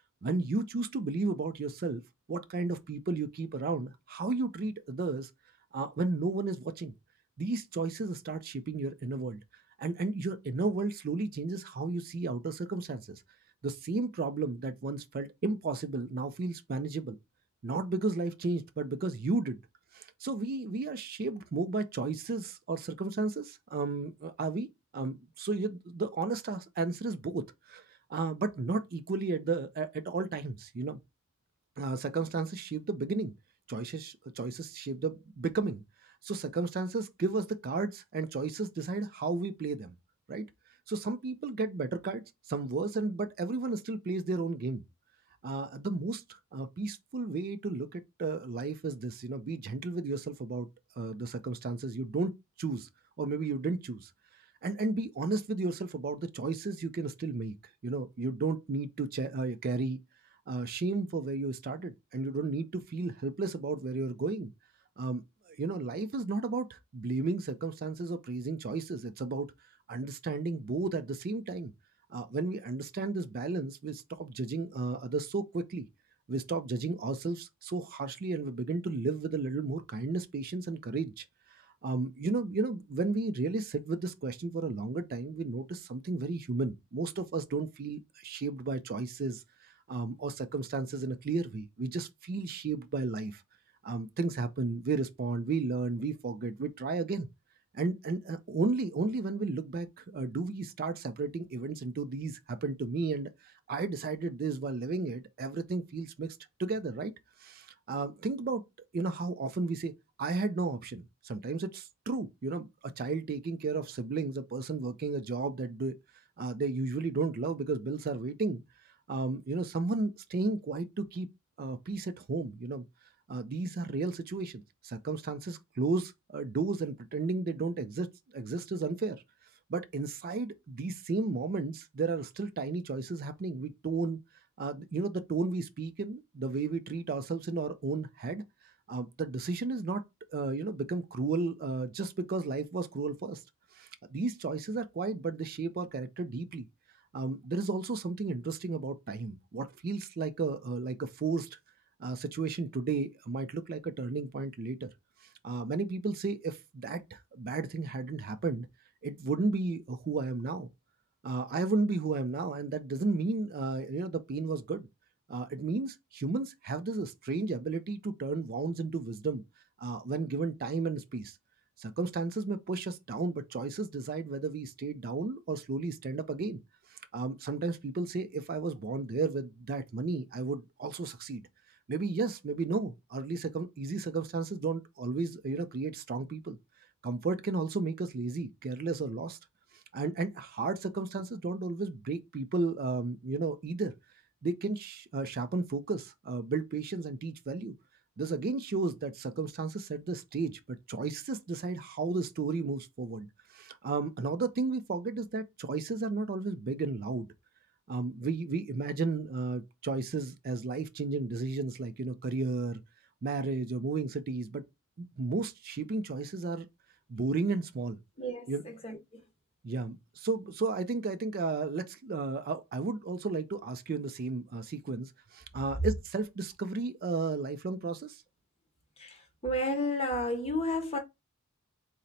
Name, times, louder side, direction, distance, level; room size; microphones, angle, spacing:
voice 1, 0.2-2.0 2.3-5.3 5.7-6.9 7.4-9.4 9.8-13.2 13.6-17.2 17.6-19.6 19.9-24.7 24.9-27.8 28.1-31.0 31.8-33.3 33.7-39.9 40.3-40.5 40.9-44.8 45.4-50.7 51.0-52.3 52.6-52.9 53.2-54.1 54.6-57.5 57.8-60.0 60.5-64.5 65.0-69.5 69.9-71.7 72.1-75.9 76.3-81.2 81.8-93.4 93.8-97.3 97.7-107.1 107.4-108.6 108.9-109.9 110.2-112.7 113.0-116.0 116.4-118.6 119.1-121.3 121.6-122.9 123.3-129.2 129.7-134.2 134.6-138.4 138.9-140.0 140.3-143.4 143.7-146.7 147.1-151.6 152.0-154.9 155.4-158.7 159.0-160.7 161.2-164.9 165.3-169.4 169.8-171.4 171.8-176.6 176.9-181.4 181.9-186.6 187.0-189.4 189.9-193.9 194.4-197.7 198.2-207.3 207.9-212.8 213.2-214.7 215.0-216.7 217.1-218.0 218.5-218.6 219.6-228.2, right 3 dB, 40° right, 0.4 m, -33 dB
voice 2, 218.2-219.2 229.0-231.0, left 1 dB, 25° left, 0.9 m, -32 dB
3.9 x 2.1 x 4.0 m
head